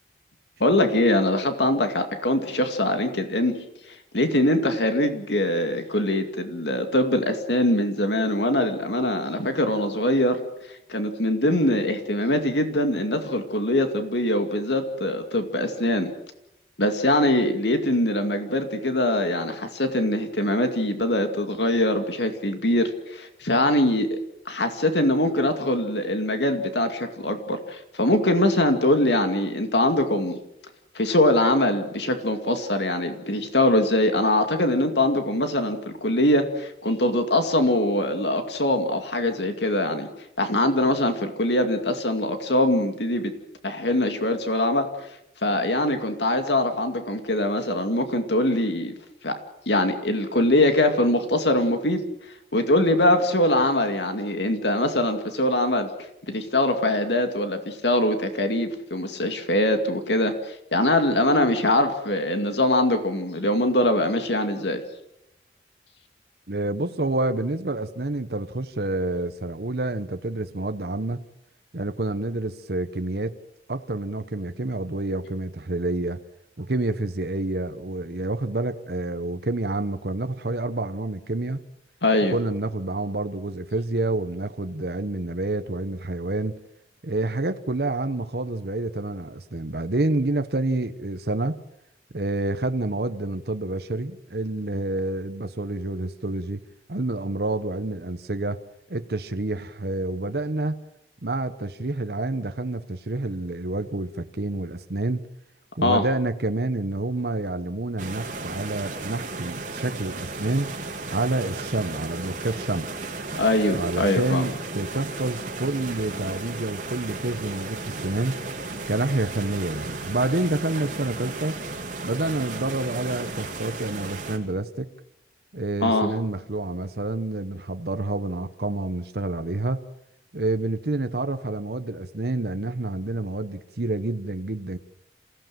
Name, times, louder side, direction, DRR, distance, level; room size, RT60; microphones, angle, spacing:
voice 1, 0.6-3.6 4.1-10.4 10.9-16.1 16.8-24.2 24.5-30.4 30.9-40.1 40.4-43.3 43.6-44.9 45.4-48.9 49.2-49.4 49.7-52.0 52.5-55.9 56.3-64.8 82.0-82.4 105.8-106.0 113.4-114.4 125.8-126.1, left 1 dB, 80° left, 7 dB, 2.4 m, -23 dB
voice 2, 66.5-71.2 71.7-73.4 73.7-76.2 76.6-81.6 82.3-86.6 87.0-91.6 92.1-96.6 96.9-98.6 98.9-100.8 101.2-105.3 105.8-110.7 111.1-112.9 113.7-118.4 118.9-121.6 122.0-124.9 125.5-129.8 130.3-134.8, right 2 dB, 65° right, 9 dB, 1.0 m, -28 dB
sound 1, 108.0-124.4, right 3 dB, 45° right, 3.3 m, -35 dB
28.0 x 16.5 x 7.7 m, 0.83 s
head